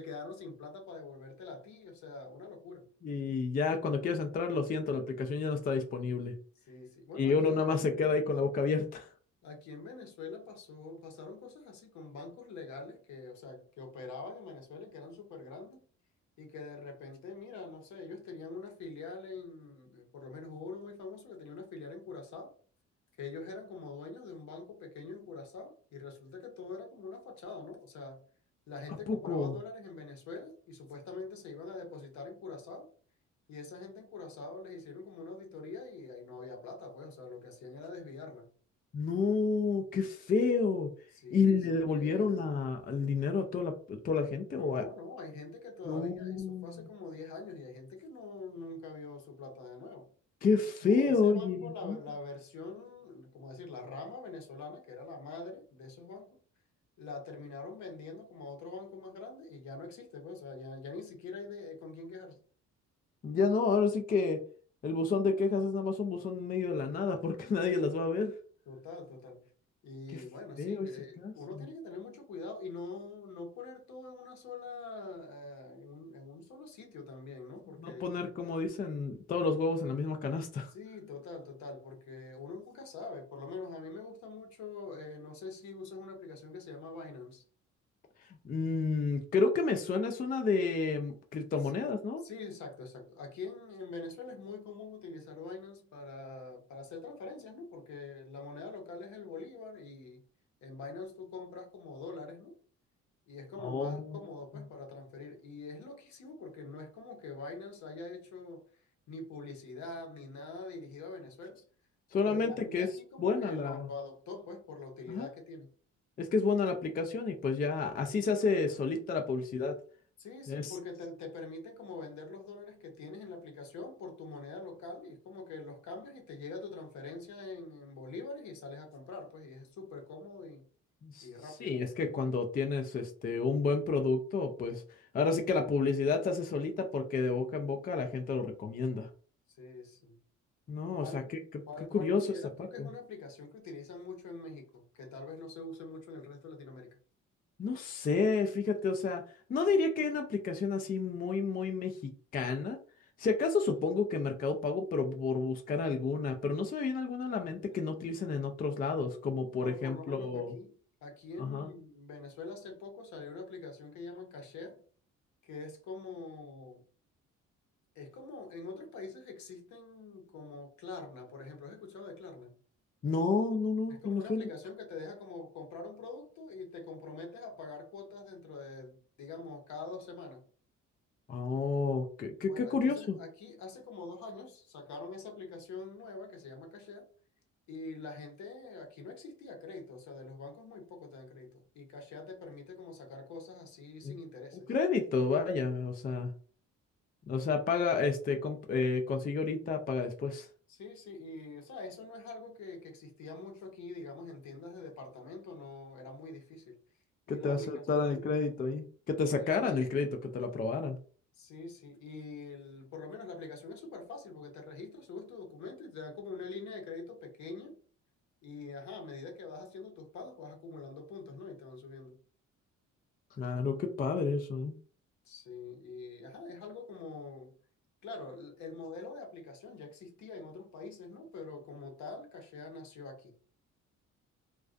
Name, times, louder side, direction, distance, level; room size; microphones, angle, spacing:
voice 1, 0.0-2.9 6.7-7.6 7.9-8.2 9.4-15.8 16.4-22.5 23.2-28.2 28.7-32.9 33.5-38.5 41.2-42.3 44.5-50.1 50.9-56.4 57.0-62.4 68.7-69.5 69.8-78.1 80.7-87.4 92.2-100.2 100.6-102.5 103.3-108.6 109.1-111.6 112.3-115.7 120.2-130.6 131.2-131.8 139.6-140.2 141.0-147.0 159.4-160.7 161.0-164.8 165.4-166.8 167.9-172.6 173.9-180.4 182.5-187.1 187.7-194.7 200.7-206.8 207.3-208.4 209.4-209.5 211.3-217.7 218.4-222.2 225.2-227.6 228.0-233.3, left 4 dB, 70° left, 0.8 m, -45 dB
voice 2, 3.0-6.3 7.2-9.1 29.1-29.5 38.9-40.9 41.3-44.9 45.9-46.9 50.4-52.0 63.2-64.4 64.8-68.3 70.1-70.2 70.6-70.9 71.2-71.3 77.8-80.7 88.4-92.2 103.6-104.2 112.1-112.9 113.2-113.8 115.1-115.3 116.2-119.7 120.5-120.7 131.0-131.3 131.6-134.8 135.1-139.1 140.7-141.2 141.9-142.3 142.6-142.9 147.6-149.2 149.5-152.8 153.2-160.5 161.4-161.7 173.0-174.5 181.3-183.2 194.0-194.1 194.7-196.3 197.3-200.5 207.3-211.0 223.4-224.8, left 4 dB, 30° left, 0.4 m, -30 dB
2.3 x 2.2 x 2.4 m
cardioid pair, 90°, 30 cm